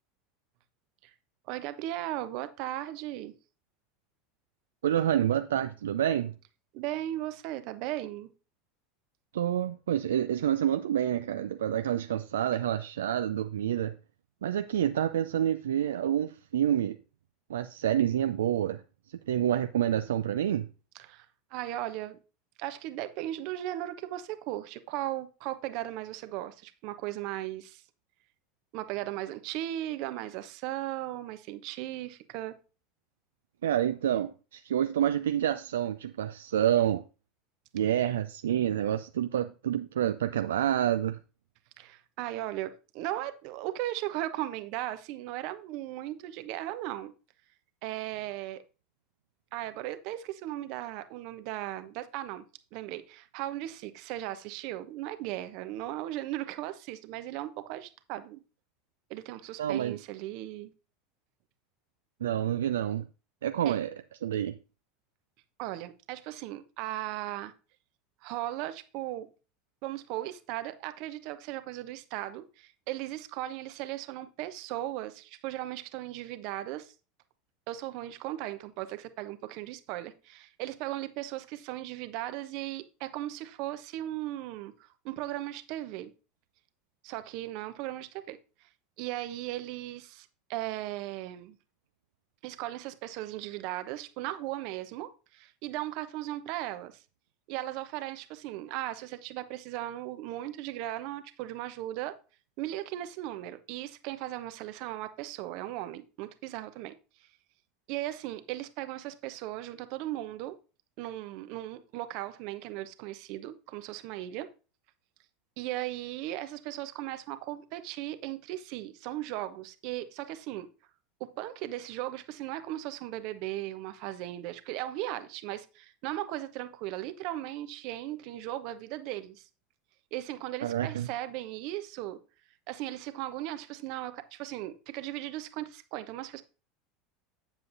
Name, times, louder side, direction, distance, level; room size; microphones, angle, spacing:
voice 1, 1.5-3.3 6.7-8.3 20.9-21.3 21.5-22.2 22.6-27.8 28.7-32.6 41.8-47.1 47.8-48.6 49.5-52.4 52.7-58.4 59.1-60.7 63.6-63.8 65.6-67.5 68.2-69.3 69.8-76.9 77.7-86.1 87.0-88.7 89.0-91.6 92.4-97.0 97.5-102.2 102.6-107.3 107.9-110.6 111.0-114.5 115.6-120.7 121.2-129.5 130.1-132.2 132.7-136.4, right 14 dB, 55° right, 0.9 m, -37 dB
voice 2, 4.8-6.3 9.3-13.9 14.4-17.0 17.5-18.8 19.3-20.7 33.6-37.0 37.7-41.2 59.6-60.0 62.2-63.0 63.4-63.9 64.2-64.6 130.6-131.1, right 10 dB, 75° right, 0.4 m, -28 dB
9.2 x 7.4 x 2.7 m
figure-of-eight pair, 80°, 0 cm